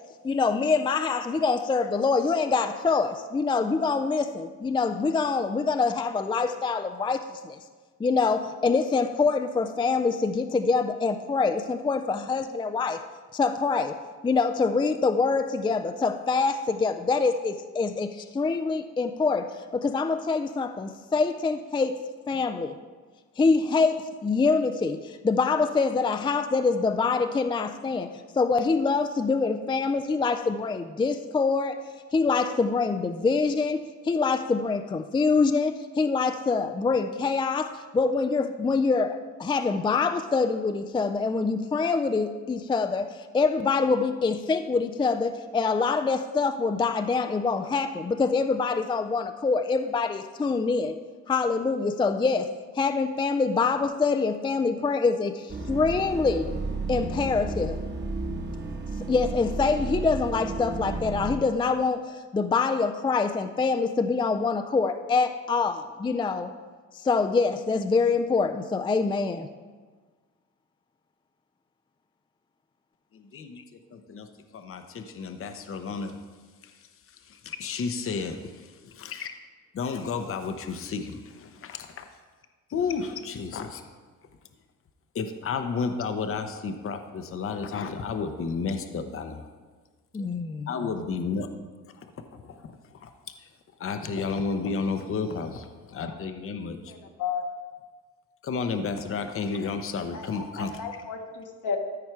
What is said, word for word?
you know, me and my house, we're going to serve the Lord. You ain't got a choice. You know, you're going to listen. You know, we're going we're gonna have a lifestyle of righteousness, you know, and it's important for families to get together and pray. It's important for husband and wife to pray, you know, to read the word together, to fast together. That is, is, is extremely important, because I'm going to tell you something. Satan hates family. He hates unity. The Bible says that a house that is divided cannot stand. So what he loves to do in families, he likes to bring discord. He likes to bring division. He likes to bring confusion. He likes to bring chaos. But when you're when you're having Bible study with each other, and when you're praying with each other, everybody will be in sync with each other, and a lot of that stuff will die down. It won't happen because everybody's on one accord. Everybody is tuned in. Hallelujah. So yes, having family Bible study and family prayer is extremely imperative. Yes, and Satan, he doesn't like stuff like that at all. He does not want the body of Christ and families to be on one accord at all, you know. So yes, that's very important. So amen. Indeed, me said something else that caught my attention, Ambassador Lona. She said, don't go by what you see. Ooh, Jesus. If I went by what I see, Prophetess, a lot of times I would be messed up by now. Mm. I would be nuts. I tell y'all I don't want to be on no clubhouse. I tell you that much. Come on, Ambassador, I can't hear you. I'm sorry. Come on, come. I like what you said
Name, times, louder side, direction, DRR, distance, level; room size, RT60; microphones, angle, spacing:
voice 1, 0.2-7.6 8.0-13.0 13.3-13.9 14.2-22.0 22.3-22.7 23.4-31.8 32.1-50.9 51.3-56.5 56.9-57.8 59.1-66.5 66.9-69.5 73.3-73.4 79.2-79.3 90.1-90.7, left 4 dB, 15° left, 8 dB, 0.4 m, -25 dB
sound 1, 55.5-61.4, right 3 dB, 30° right, 1.2 m, -32 dB
voice 2, 73.1-73.6 73.9-74.3 74.5-76.2 77.3-79.3 79.7-82.1 82.7-83.8 85.1-89.4 90.7-91.5 92.3-92.7 93.0-93.1 93.8-96.9 98.4-100.8, left 5 dB, 40° left, 7 dB, 0.7 m, -32 dB
voice 3, 96.9-97.5 100.1-101.8, left 6 dB, 65° left, 3 dB, 1.3 m, -33 dB
13.5 x 4.7 x 4.6 m, 1.4 s
cardioid pair, 80°, 33 cm